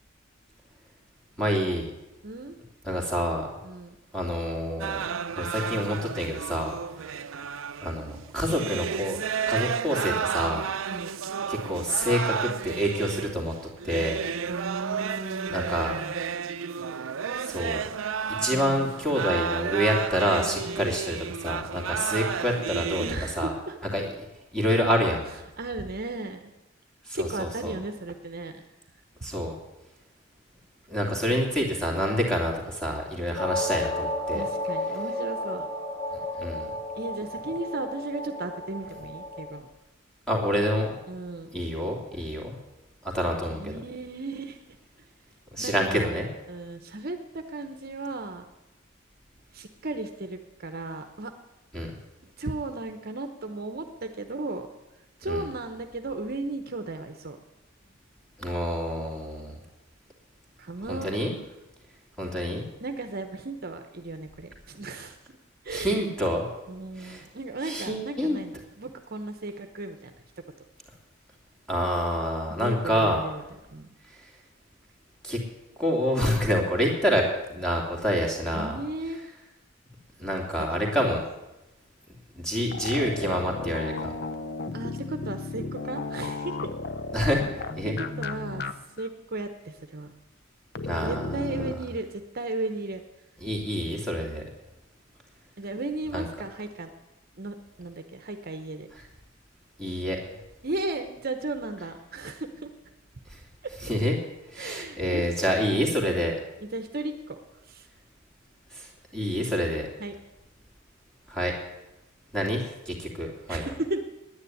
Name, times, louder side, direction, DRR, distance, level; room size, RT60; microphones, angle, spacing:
voice 1, 1.4-1.9 2.9-3.5 4.1-5.0 5.3-6.7 7.0-7.2 7.8-9.2 9.5-10.7 11.5-13.5 13.8-14.2 15.5-15.9 17.4-17.8 18.4-23.0 23.4-23.5 23.9-24.0 24.5-25.3 27.1-27.8 29.2-29.6 30.9-34.4 36.1-36.7 40.3-41.0 41.5-42.6 43.0-43.8 45.5-46.3 51.7-51.9 55.2-55.4 58.4-59.6 60.9-61.3 62.2-62.6 65.7-66.4 67.0-67.2 67.6-68.4 71.7-73.2 75.2-75.4 75.8-77.2 77.5-78.8 80.2-81.2 82.4-84.1 87.1-87.5 87.8-88.0 90.8-91.7 93.4-94.4 96.1-96.3 99.8-100.2 103.8-104.2 104.5-106.4 108.7-109.9 111.3-111.5 112.3-113.7, equal, 5° left, -1 dB, 2.7 m, -27 dB
voice 2, 2.2-2.6 3.6-3.9 10.9-11.1 14.5-16.2 18.5-19.3 20.6-20.9 22.0-22.6 23.0-23.8 25.3-26.5 27.1-28.6 34.3-35.7 37.0-39.7 41.1-41.6 43.5-44.8 45.6-48.4 49.5-51.3 52.2-54.7 55.2-57.4 60.6-61.1 62.8-65.3 65.6-66.1 66.7-70.1 72.6-73.4 73.7-73.9 78.5-79.2 80.6-81.2 84.7-86.7 87.9-88.7 89.0-90.1 91.0-93.0 95.6-96.9 97.4-98.9 100.6-102.7 104.6-105.2 106.6-107.4 107.6-107.9 110.0-110.2 113.5-114.0, right 2 dB, 50° right, 7 dB, 0.9 m, -35 dB
sound 1, 4.8-23.2, right 7 dB, 85° right, 0.5 m, -32 dB
sound 2, 33.4-39.6, left 1 dB, 30° left, 1.8 m, -32 dB
sound 3, 82.7-88.7 89.0-89.1 90.8-91.7, left 3 dB, 50° left, 0.7 m, -34 dB
9.9 x 9.8 x 9.7 m, 0.98 s
head